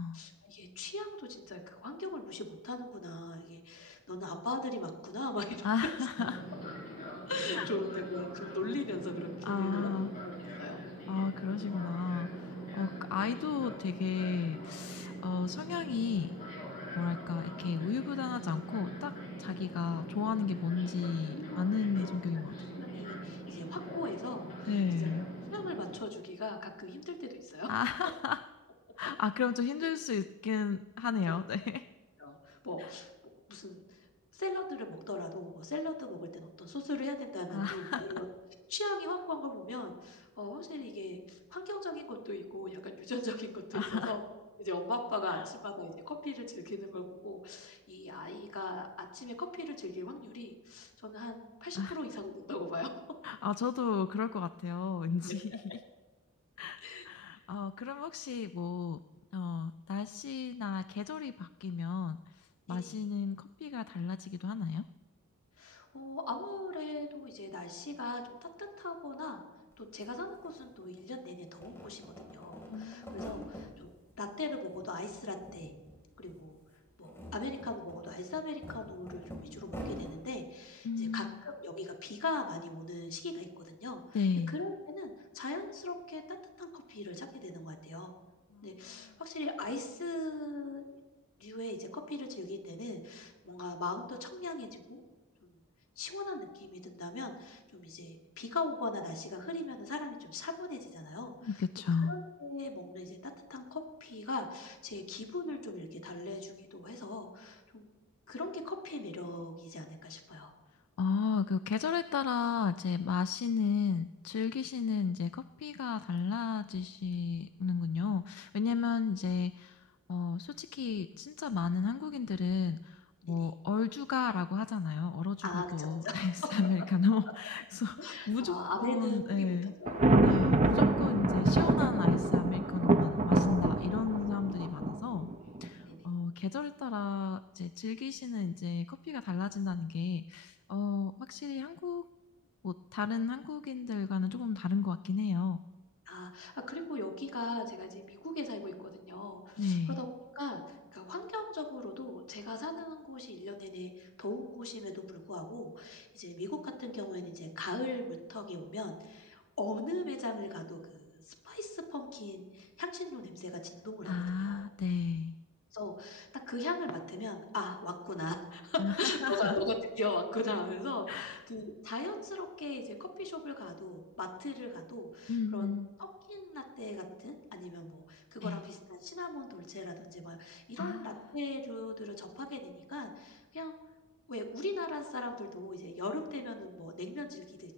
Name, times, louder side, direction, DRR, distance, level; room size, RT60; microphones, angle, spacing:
voice 1, 0.1-5.7 6.0-6.1 7.3-10.3 10.6-10.8 21.2-22.1 22.7-25.1 25.5-27.7 32.2-34.0 34.3-44.2 44.6-52.9 55.2-55.4 56.8-57.1 62.7-63.0 65.6-69.4 69.8-75.7 76.2-76.6 77.0-84.2 84.5-88.1 88.6-90.8 91.4-95.0 95.4-95.6 96.0-101.6 102.0-107.9 108.3-110.5 123.3-123.5 125.4-126.3 128.0-130.5 134.2-134.3 135.9-136.1 146.1-150.1 150.4-164.7 165.7-175.7 176.0-183.7 184.3-187.7, left 2 dB, 70° left, 3 dB, 2.0 m, -39 dB
voice 2, 5.6-6.4 7.6-7.7 9.5-10.1 11.1-16.3 17.0-19.1 19.4-22.5 24.7-25.3 27.7-28.4 29.0-31.8 37.5-38.0 43.7-44.1 45.3-45.4 51.7-52.0 53.2-55.6 56.6-56.8 57.0-59.0 59.3-62.2 62.7-64.8 72.7-73.2 80.8-81.4 84.1-84.6 88.5-88.6 101.4-102.1 111.0-119.8 120.1-129.7 130.2-135.3 135.6-142.0 142.6-145.6 149.6-150.0 164.1-165.3 168.8-169.6 171.1-171.4 175.3-175.9 178.4-178.6 180.8-181.2, left 6 dB, 90° left, 13 dB, 0.4 m, -33 dB
Fixed-wing aircraft airplane, 6.2-25.9, right 1 dB, 35° left, 4.3 m, -43 dB
sound 1, 69.7-69.8 70.0-71.1 71.5-73.7 74.1-74.8 75.1-76.0 76.2-76.4 76.9-80.1, equal, 10° left, 3.9 m, -46 dB
Thunder, 129.9-135.7, right 2 dB, 30° right, 0.9 m, -27 dB
20.0 x 19.0 x 3.2 m, 1.2 s
head